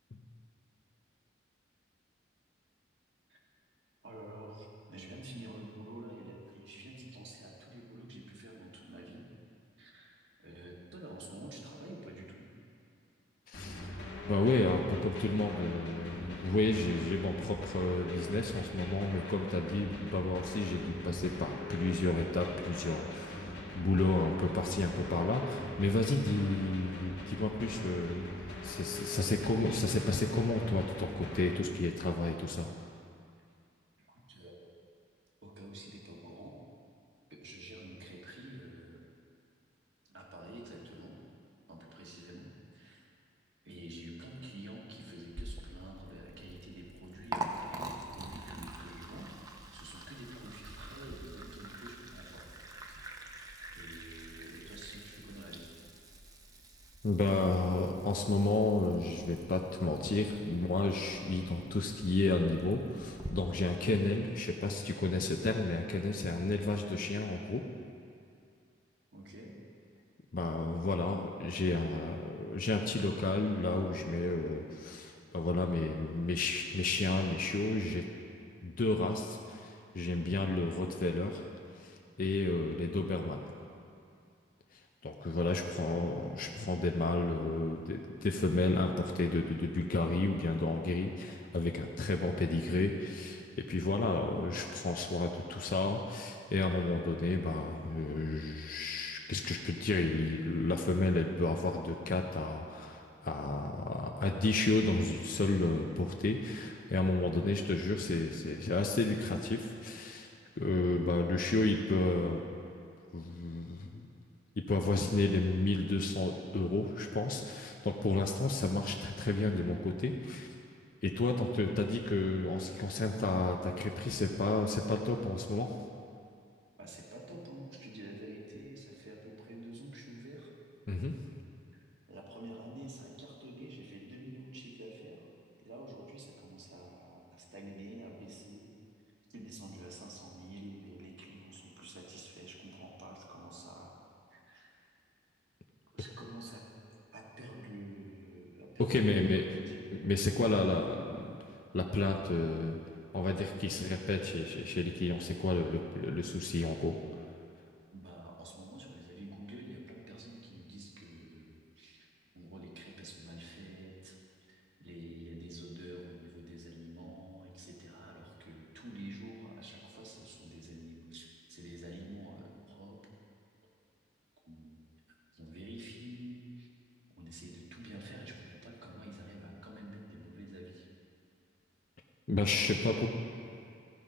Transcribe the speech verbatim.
Oh là là, mais je viens de finir le boulot là, il y a la- et je viens d'y penser à tous les boulots que j'ai pu faire dans toute ma vie. Euh, toi là, en ce moment, tu travailles ou pas du tout? Bah ouais, un peu comme tout le monde. euh, Oui, j'ai j'ai mon propre euh, business en ce moment, mais comme tu as dit, bah moi aussi, j'ai dû passer par plusieurs étapes, plusieurs boulots, un peu par-ci, un peu par-là. Mais vas-y, dis, dis-moi plus, euh, c'est- c'est- ça s'est comment, ça s'est passé comment, toi, de ton côté, tout ce qui est travail, tout ça? Écoute, euh, au cas où si t'es pas au courant, euh, je gère une crêperie euh, à Paris exactement, un peu précisément. Et j'ai eu plein de clients qui faisaient que se plaindre de la qualité des produits, alors que moi, les produits que, que je vends, ce sont que des produits frais et des bonnes qualités, je te mens pas. Et, et toi, sinon, tu fais quoi dans la vie? Bah, en ce moment, euh, je vais pas te mentir, moi, je suis dans tout ce qui est animaux. Donc, j'ai un kennel, je sais pas si tu connais ce terme, mais un kennel, c'est un élevage de chiens, en gros. Ok. Ben voilà, j'ai un, j'ai un petit local là où je mets euh, ben voilà, mes, mes, chi- mes chiens, mes chiots. J'ai deux races. J'aime bien le Rottweiler et euh, les Doberman. Donc voilà, je prends, je prends des mâles, euh, des, des femelles importées de, de, de Bulgarie ou bien de Hongrie avec un très bon pédigré. Et puis voilà, euh, je prends soin de tout ça. Et à un moment donné, ben, euh, je- qu'est-ce que je peux te dire? Il- La femelle, elle peut avoir de quatre à, à, à dix chiots dans une seule euh, portée. Et à un moment donné, je te jure, c'est c'est- c'est assez lucratif. Euh, ben, le chiot, il peut, euh, il peut avoisiner les mille deux cents euros, je pense. Donc pour l'instant, ça marche très très bien de mon côté. Et toi, tu as dit que en ce qui concerne ta, ta crêperie, c'est pas, c'est pas top en ce moment. Bah, c'est pas top, hein. Je te dis la vérité, ça fait à peu près deux ans que je suis ouvert. Mhm. La première année, ça a cartonné, j'ai fait deux millions de chiffre d'affaires. Et là, aujourd'hui, ça commence à, à stagner, à baisser. C'est descendu à cinq cent mille, les, les clients sont plus satisfaits, je comprends pas, je commence à, je commence à, à perdre le, à Ok, perdre le mais, mais, contrôle, on va dire. mais c'est quoi la, la, la plainte, euh, on va dire, qui se répète chez, chez, chez les clients? C'est quoi le, le, le souci en gros? Bah, en ce moment, sur les avis Google, il y a plein de personnes qui me disent que, en gros, les crêpes, elles sont mal faites, les, il y a des odeurs au niveau des aliments, et cetera. Alors que tous les jours, à chaque fois, ce sont des aliments, c'est des aliments euh, propres, qu'on qu'on vérifie, on essaye de tout bien faire et je comprends pas comment ils arrivent à quand même mettre des mauvais avis. Bah, je sais pas beaucoup.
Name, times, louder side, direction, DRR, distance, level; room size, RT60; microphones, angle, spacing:
voice 1, 4.0-9.2 9.8-12.4 34.0-34.6 35.4-36.5 37.3-39.0 40.1-41.2 41.7-43.1 43.6-49.3 49.7-53.2 53.7-55.7 69.1-69.6 126.8-130.5 131.7-131.8 132.1-135.3 135.6-138.7 139.3-143.9 144.3-144.9 145.9-146.6 147.1-149.8 157.9-162.1 162.3-164.2 164.5-173.0 174.5-174.8 175.3-176.7 177.2-180.9, right 1 dB, 80° right, -1 dB, 1.6 m, -49 dB
sound 1, 13.5-31.5, left 1 dB, 85° left, 1.4 m, -42 dB
voice 2, 13.5-13.9 14.2-28.3 28.6-32.7 57.0-67.6 70.3-78.1 78.6-81.4 81.8-83.4 85.0-110.3 110.6-112.4 113.1-114.1 114.6-120.5 121.0-125.7 130.9-131.1 148.8-149.4 149.9-151.4 151.7-152.8 153.1-157.0 182.3-183.1, left 2 dB, 50° left, 3 dB, 0.5 m, -32 dB
Liquid, 45.3-63.3, right 2 dB, 20° right, 0.6 m, -46 dB
14.5 x 5.5 x 5.0 m, 2.4 s
head